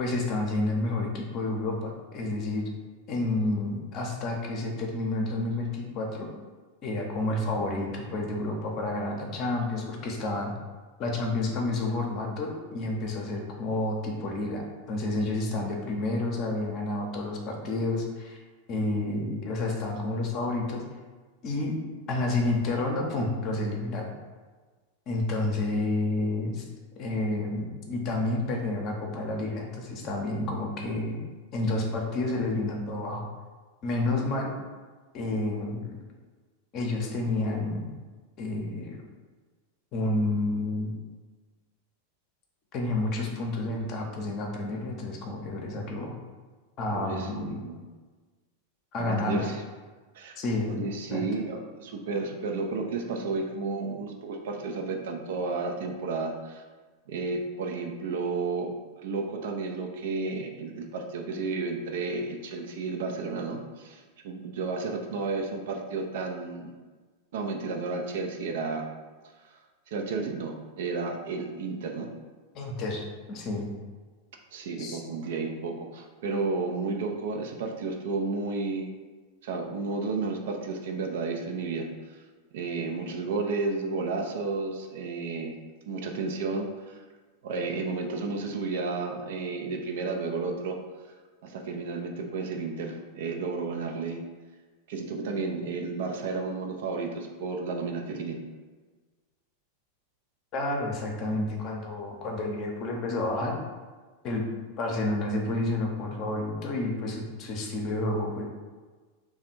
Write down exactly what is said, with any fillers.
pues estaba siendo el mejor equipo de Europa. Es decir, en, hasta que se terminó el dos mil veinticuatro, era como el favorito pues, de Europa para ganar la Champions, porque estaban, la Champions cambió su formato y empezó a ser como tipo liga. Entonces ellos estaban de primeros, habían ganado todos los partidos, eh, o sea, estaban como los favoritos. Y a la siguiente ronda, ¡pum!, los eliminaron. Entonces, eh, y también perdieron la Copa de la Liga. Entonces también como que en dos partidos se les vino todo abajo. Menos mal, eh, ellos tenían eh, un, tenían muchos puntos de ventaja pues, en la Premier, entonces como que no les ayudó a, Pues a a ganar. meterse. Sí, Oye, exacto. sí, ah, súper, súper loco lo que les pasó y como unos pocos partidos afectan toda la temporada. Eh, por ejemplo, loco también lo que el, el partido que se vive entre el Chelsea y el Barcelona, ¿no? Yo, yo hace rato no había visto un partido tan... No, mentira, no era el Chelsea, era... ¿Sí era el Chelsea? No, era el Inter, ¿no? Inter, sí. Sí, me confundí ahí un poco, pero muy loco, ese partido estuvo muy, o sea, uno de los mejores partidos que en verdad he visto en mi vida. Eh, muchos goles, golazos, eh, mucha tensión. Eh, en momentos uno se subía eh, de primera, luego el otro, hasta que finalmente pues el Inter eh, logró ganarle, que siento que también el Barça era uno de los favoritos por la nómina que tiene. Claro, exactamente. Cuando, cuando el Liverpool empezó a bajar, el Barcelona se posicionó como el favorito y pues su, su estilo de juego fue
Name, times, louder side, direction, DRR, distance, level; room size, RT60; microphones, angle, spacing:
voice 1, 0.0-2.7 3.1-6.3 6.8-10.5 11.0-18.4 18.7-20.8 21.4-21.8 22.1-24.1 25.1-26.6 27.0-31.2 31.5-33.3 33.8-34.5 35.1-36.0 36.7-37.9 38.4-39.0 39.9-41.0 42.7-46.1 46.8-47.6 48.9-49.5 50.4-50.8 51.1-51.2 72.5-73.7 74.8-75.0 100.5-103.6 104.2-104.4 104.8-108.4, left 2 dB, 35° left, 1 dB, 0.7 m, -30 dB
voice 2, 46.9-47.8 49.0-49.6 50.1-50.4 50.7-56.6 57.1-66.7 67.3-68.9 69.9-72.1 74.5-78.9 79.4-82.2 82.5-85.5 85.9-87.0 87.4-90.8 91.4-94.2 94.9-98.4, right 4 dB, 55° right, 3 dB, 0.4 m, -32 dB
3.2 x 2.3 x 4.3 m, 1.4 s
figure-of-eight pair, 90°, 0 cm